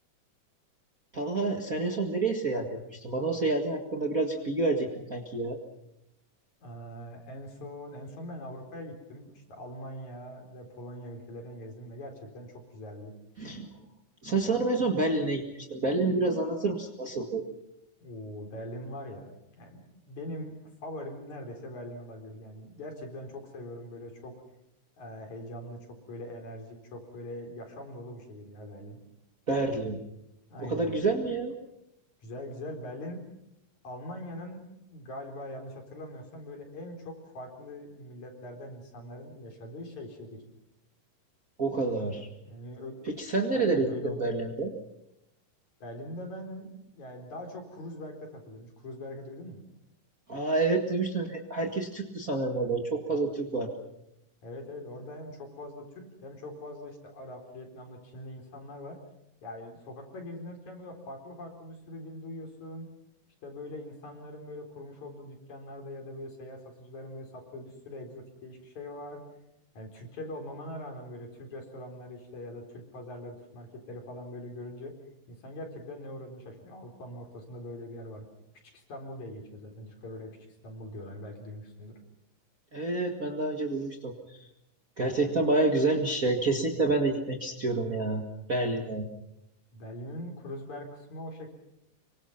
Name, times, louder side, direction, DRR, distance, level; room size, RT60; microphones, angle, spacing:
voice 1, 1.1-5.6 13.4-13.7 14.2-17.4 29.5-30.0 30.6-31.5 41.6-42.3 43.2-44.7 50.3-53.7 82.7-84.5 85.0-89.1, right 3 dB, 30° right, 2 dB, 1.9 m, -28 dB
voice 2, 6.6-13.1 18.0-24.3 25.0-29.0 30.5-30.9 32.2-33.2 33.8-34.6 34.9-40.4 42.4-42.9 43.5-44.6 45.8-49.6 54.4-59.0 59.4-62.9 63.4-69.2 69.7-74.9 75.3-78.3 78.6-80.4 80.6-81.9 89.7-91.5, left 1 dB, 60° left, 3 dB, 5.6 m, -42 dB
26.0 x 24.5 x 5.9 m, 0.83 s
omnidirectional pair, 3.7 m